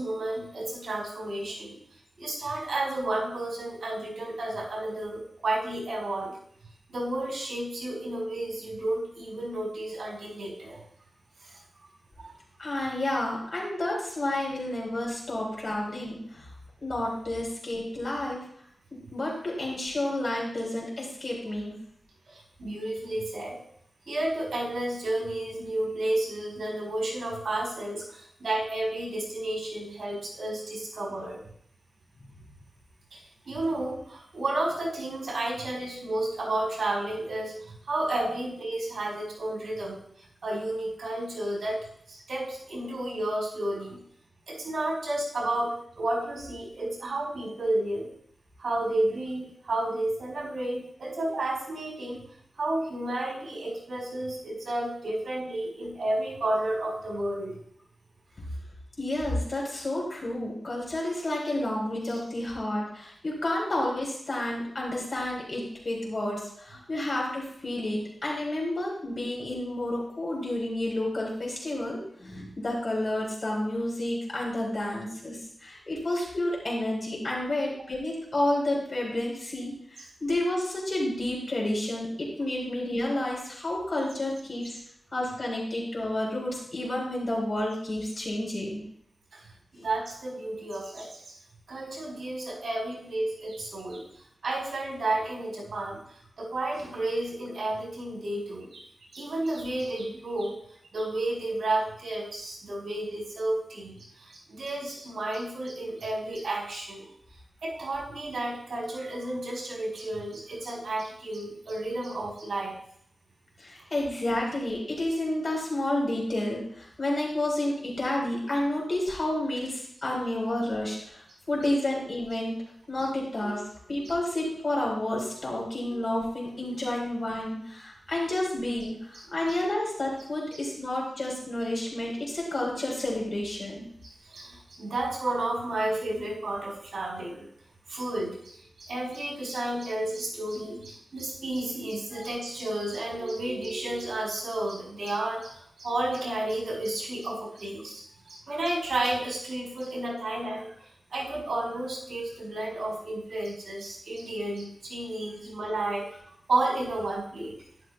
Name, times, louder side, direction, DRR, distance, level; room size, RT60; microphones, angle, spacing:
voice 1, 0.0-1.8 2.2-6.4 6.9-10.8 11.4-11.6 12.2-12.3 22.3-23.6 24.0-31.4 33.1-41.8 42.1-44.0 44.5-48.1 48.6-52.2 52.6-57.6 89.3-89.4 89.7-91.3 91.7-94.0 94.4-98.8 99.1-100.6 100.9-107.1 107.6-112.8 123.4-123.6 124.0-124.1 125.9-126.0 129.3-129.4 134.0-137.5 137.9-150.7 151.1-157.5, right 1 dB, 75° right, 1 dB, 4.7 m, -32 dB
voice 2, 12.6-16.5 16.8-18.4 19.1-21.7 32.2-32.3 58.4-58.5 59.0-84.8 85.1-88.8 113.6-122.6 122.9-123.6 123.9-133.8 142.1-142.2, left 1 dB, 45° left, -3 dB, 4.5 m, -30 dB
12.5 x 11.0 x 2.4 m, 0.68 s
wide cardioid pair, 125°, 0 cm